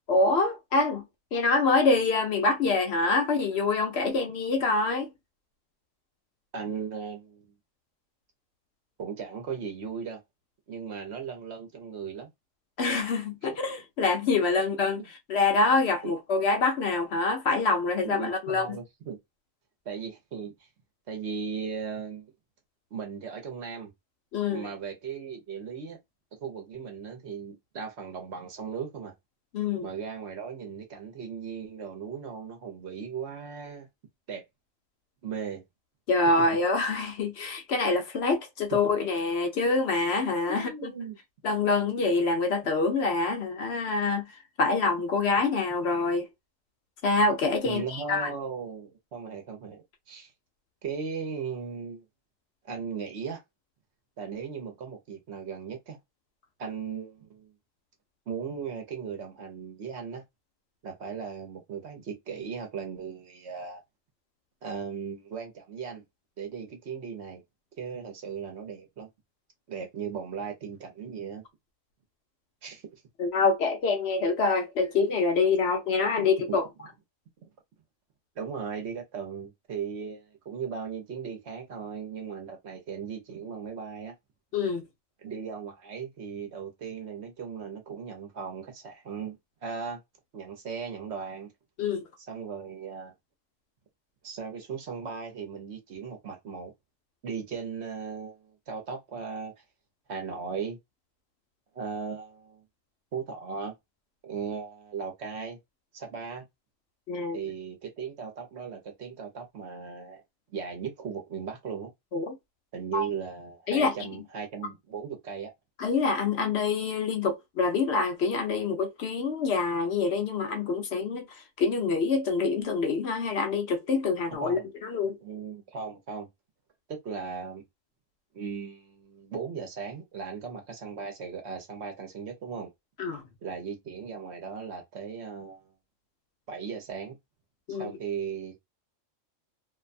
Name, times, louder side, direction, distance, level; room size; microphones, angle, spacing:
voice 1, 0.1-1.0 1.3-5.1 12.8-18.8 24.3-24.7 29.5-29.9 36.1-40.9 41.4-46.3 47.0-48.3 73.2-76.7 84.5-84.9 91.8-92.0 107.1-107.4 112.1-112.4 112.9-113.1 113.7-114.1 115.8-125.2 133.0-133.2 137.7-138.0, left 3 dB, 65° left, 0.8 m, -26 dB
voice 2, 6.5-7.5 9.0-10.2 10.7-12.3 13.4-13.6 15.0-15.1 16.0-16.1 18.0-19.2 19.8-20.7 21.1-22.3 22.9-23.9 24.5-26.0 26.4-29.1 29.8-33.9 34.3-34.4 35.2-35.6 38.7-38.8 40.5-41.2 47.6-50.3 50.8-52.0 52.6-53.4 54.2-56.0 56.6-57.5 58.3-60.2 60.8-63.8 64.6-66.0 66.4-67.4 67.8-69.1 69.7-71.4 72.6-72.9 76.2-76.6 77.4-77.5 78.4-84.1 85.2-90.0 90.3-91.5 92.3-93.1 94.2-96.7 97.2-99.5 100.1-100.8 101.7-102.6 103.1-103.7 104.2-105.6 105.9-106.4 107.3-110.2 110.5-111.9 112.7-115.5 124.4-124.7 125.2-126.3 126.9-127.6 128.3-132.7 133.4-135.7 136.5-137.2 137.7-138.6, right 6 dB, 60° right, 1.0 m, -37 dB
2.6 x 2.1 x 2.4 m
omnidirectional pair, 1.3 m